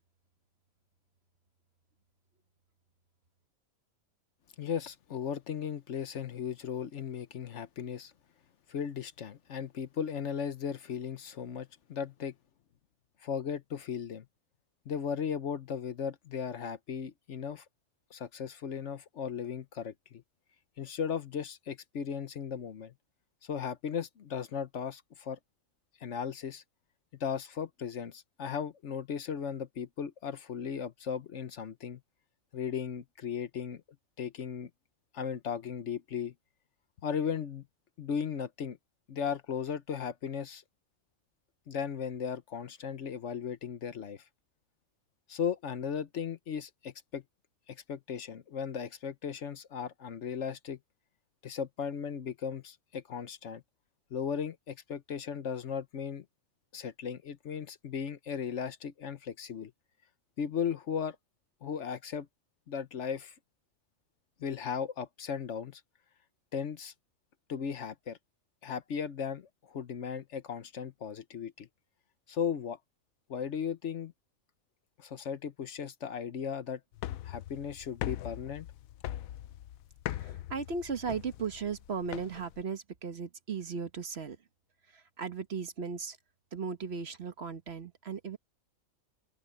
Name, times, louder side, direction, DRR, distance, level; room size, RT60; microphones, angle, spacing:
voice 1, 4.6-8.1 8.7-12.3 13.2-14.2 14.9-17.6 18.1-20.2 20.8-22.9 23.4-25.4 26.0-26.6 27.2-32.0 32.5-33.8 34.2-34.7 35.1-36.3 37.0-37.6 38.0-38.8 39.1-40.6 41.7-44.2 45.3-47.2 47.7-50.8 51.4-53.6 54.1-56.2 56.7-59.7 60.4-61.2 61.6-62.3 62.7-63.3 64.4-65.8 66.5-66.9 67.5-68.2 68.6-71.7 72.3-72.8 73.3-74.1 75.0-76.8 77.2-78.7, left 7 dB, 60° left, 1.1 m, -36 dB
sound 1, 76.9-82.6, left 13 dB, 90° left, 1.0 m, -41 dB
voice 2, 80.1-84.4 84.9-86.2 86.5-88.4, right 5 dB, 50° right, 1.4 m, -37 dB
open air
omnidirectional pair, 1.4 m